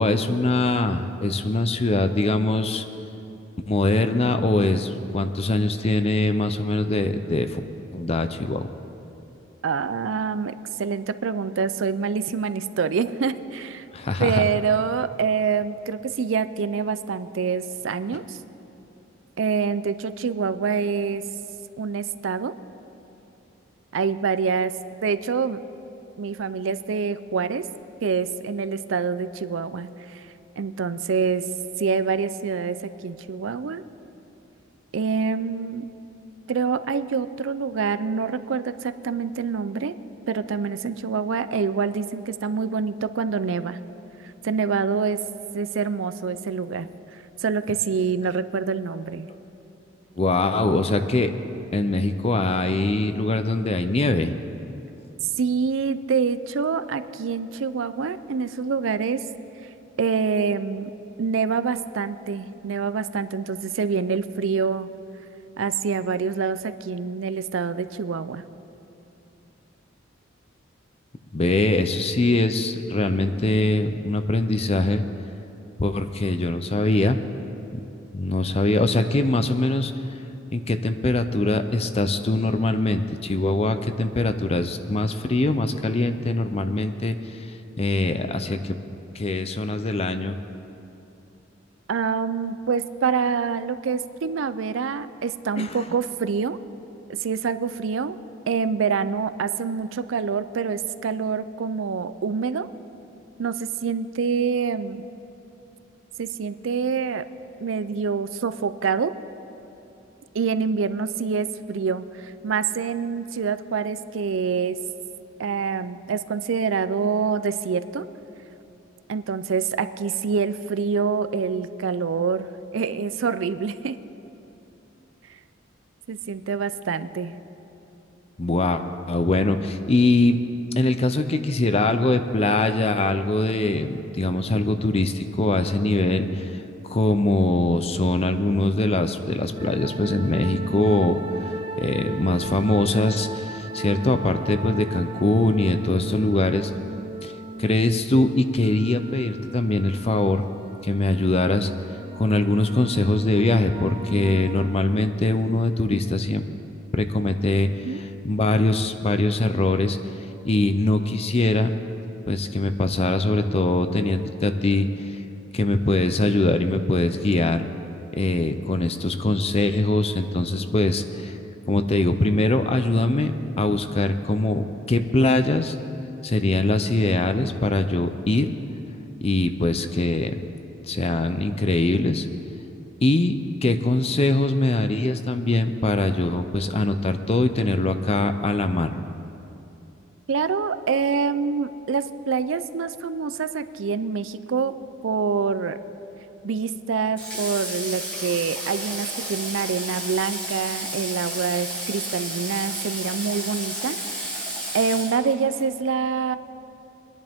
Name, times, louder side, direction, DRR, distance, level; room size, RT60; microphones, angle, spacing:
voice 1, 0.0-2.8 3.7-7.6 7.9-8.7 13.9-14.4 50.2-51.3 51.7-54.4 71.3-75.0 75.8-77.2 77.7-77.8 78.1-79.9 80.5-87.5 87.8-88.8 89.1-90.4 95.6-95.8 128.4-130.4 130.8-136.6 136.9-141.2 141.8-146.7 147.2-147.3 147.6-150.4 150.8-151.7 152.1-156.4 156.9-160.0 160.4-161.7 162.3-165.2 165.5-167.6 168.2-171.4 171.7-173.3 173.6-175.7 176.2-178.5 179.2-180.5 180.9-182.3 183.0-183.3 183.6-189.0, left 2 dB, 30° left, 10 dB, 0.6 m, -22 dB
voice 2, 9.6-13.9 14.2-18.4 19.4-21.2 21.8-22.5 23.9-24.7 25.0-25.6 26.2-27.6 28.0-30.2 30.6-31.4 31.8-33.8 34.9-35.9 36.5-40.0 40.3-43.8 44.4-45.2 45.5-46.9 47.4-49.3 55.4-59.2 60.0-60.9 61.2-64.9 65.6-68.4 91.9-96.6 97.2-98.2 98.5-102.7 103.4-105.0 106.2-107.2 107.6-109.1 110.3-114.8 115.4-118.1 119.1-124.0 126.1-127.4 157.9-158.0 190.3-194.7 195.0-195.8 196.4-204.5 204.7-206.4, right 5 dB, 85° right, 13 dB, 0.5 m, -26 dB
sound 1, 139.6-154.7, right 2 dB, 25° right, 1.1 m, -36 dB
Water / Water tap faucet, 197.2-205.7, right 1 dB, 5° left, 1.9 m, -32 dB
23.0 x 10.5 x 3.6 m, 2.8 s
head